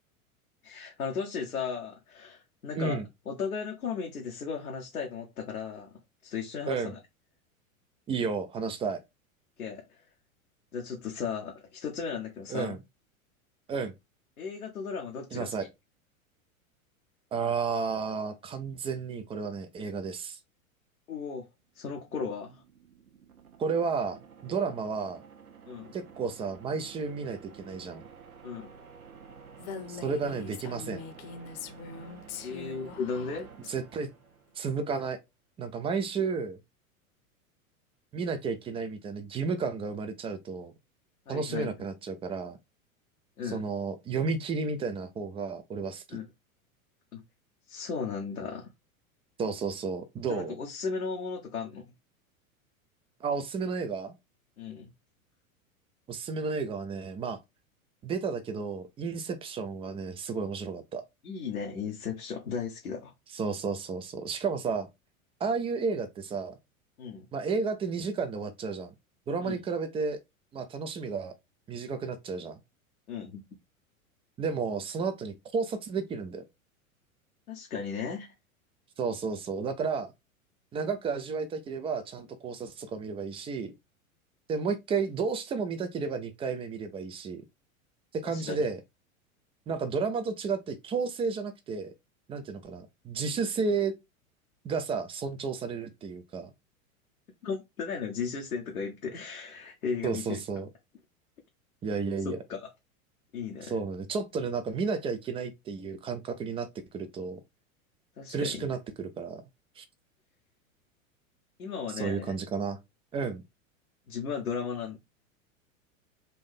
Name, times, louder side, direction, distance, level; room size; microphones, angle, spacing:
voice 1, 0.6-5.9 6.2-7.0 9.6-10.0 10.7-12.8 14.4-15.5 21.1-21.5 21.7-22.6 25.7-25.9 28.4-28.7 32.4-33.5 41.3-41.7 43.4-43.6 46.1-46.3 47.1-47.2 47.7-48.7 50.3-51.9 54.6-54.9 61.2-63.1 67.0-67.3 69.4-69.6 73.1-73.4 77.5-78.3 88.2-88.6 97.4-100.4 102.2-102.6 103.3-103.7 108.2-108.7 111.6-112.3 114.1-115.0, left 6 dB, 85° left, 1.1 m, -36 dB
voice 2, 8.1-9.0 12.5-12.8 13.7-13.9 15.3-15.6 17.3-20.4 23.6-25.2 25.9-28.0 29.9-31.0 33.7-34.1 34.6-35.2 35.6-36.6 38.1-40.7 41.3-42.6 43.4-46.0 49.4-50.6 53.2-54.1 56.1-57.4 58.0-61.0 63.3-64.9 65.4-66.5 67.3-68.9 69.3-70.2 70.5-71.3 71.7-72.6 74.4-76.4 79.0-80.1 80.7-83.7 84.5-87.4 88.1-88.8 89.7-91.9 92.3-93.9 94.6-96.5 100.0-100.7 101.8-102.4 103.6-106.7 106.9-107.4 108.3-109.4 109.8-109.9 111.9-112.8 113.1-113.4, right 5 dB, 15° right, 0.4 m, -32 dB
sound 1, 21.7-34.8, right 6 dB, 85° right, 0.9 m, -51 dB
Female speech woman speaking, 29.6-33.7, left 5 dB, 45° left, 0.9 m, -43 dB
4.1 x 2.5 x 3.6 m
hypercardioid pair, 95°, 42 cm